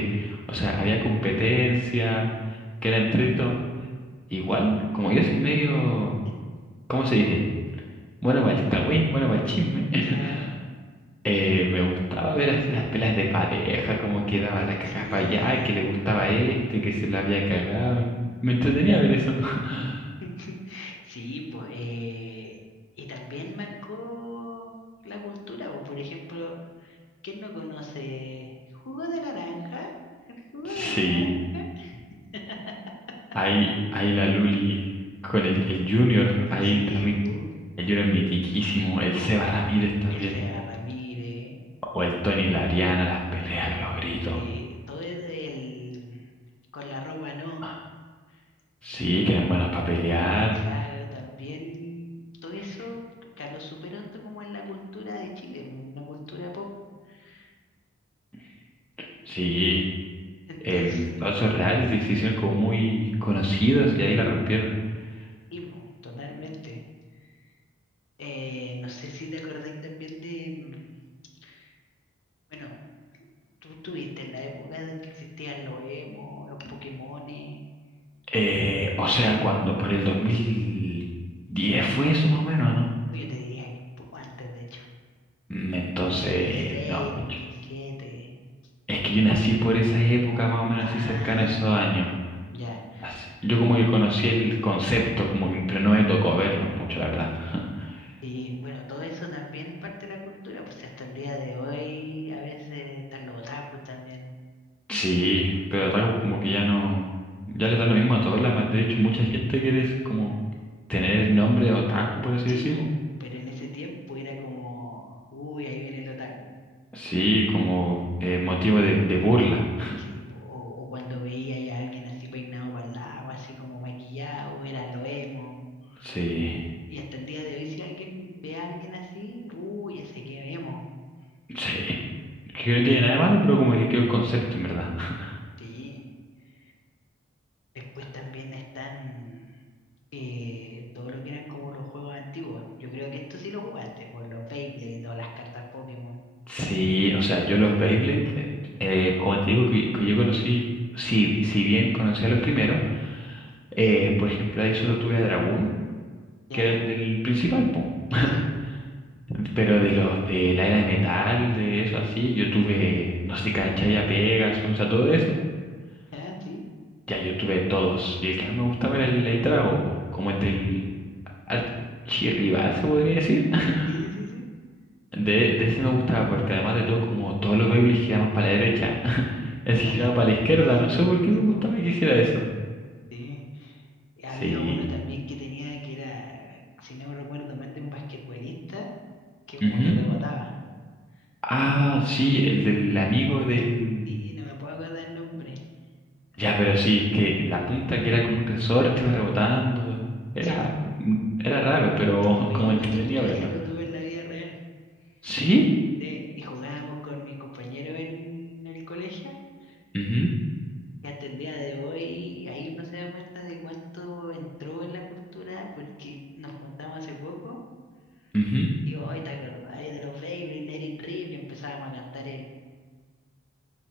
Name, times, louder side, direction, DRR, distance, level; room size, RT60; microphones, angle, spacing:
voice 1, 0.0-3.6 4.3-6.2 6.9-7.4 8.2-10.5 11.2-20.1 30.7-31.4 33.3-34.9 35.2-37.1 37.8-40.4 41.9-44.4 47.6-47.7 48.8-50.6 59.3-59.8 60.6-64.7 78.3-81.0 81.5-82.9 85.5-87.0 88.9-92.1 93.0-98.1 104.9-107.1 107.5-110.3 110.9-112.8 116.9-120.0 126.0-126.7 131.5-132.1 132.5-135.4 146.5-148.3 148.8-153.5 153.8-155.7 156.5-157.8 158.1-158.4 159.3-165.4 167.1-170.9 171.5-171.6 172.1-173.9 175.1-182.4 184.4-184.8 189.6-190.0 191.4-194.1 196.4-200.1 200.3-200.7 201.0-201.2 201.4-203.5 205.2-205.7 209.9-210.3 218.3-218.7, equal, 5° left, -4 dB, 0.3 m, -23 dB
voice 2, 10.0-10.5 14.6-15.7 20.2-22.6 23.0-24.8 25.0-27.0 27.2-29.9 30.3-32.0 32.3-33.2 36.6-37.5 39.1-39.3 40.1-41.6 44.3-46.3 46.7-47.6 48.3-48.4 50.5-53.0 53.4-56.7 57.1-57.5 60.5-61.3 65.5-66.8 67.2-67.5 68.2-70.9 71.4-71.8 72.5-72.8 73.6-77.6 79.1-79.4 83.1-84.9 86.1-88.3 90.8-91.6 92.5-93.4 98.2-104.3 105.7-106.0 112.5-112.9 113.2-116.5 120.0-126.2 126.9-130.8 135.6-136.1 136.4-136.7 137.7-139.6 140.1-146.2 156.5-156.8 158.2-158.5 166.1-166.6 173.9-174.5 179.7-180.1 180.4-180.8 181.3-181.7 183.1-183.9 184.2-188.9 189.5-190.5 194.1-195.6 200.4-200.8 202.2-204.6 205.2-205.3 206.0-209.8 211.0-217.6 218.9-222.4, left 2 dB, 65° left, 3 dB, 0.5 m, -37 dB
5.0 x 2.0 x 4.2 m, 1.5 s
head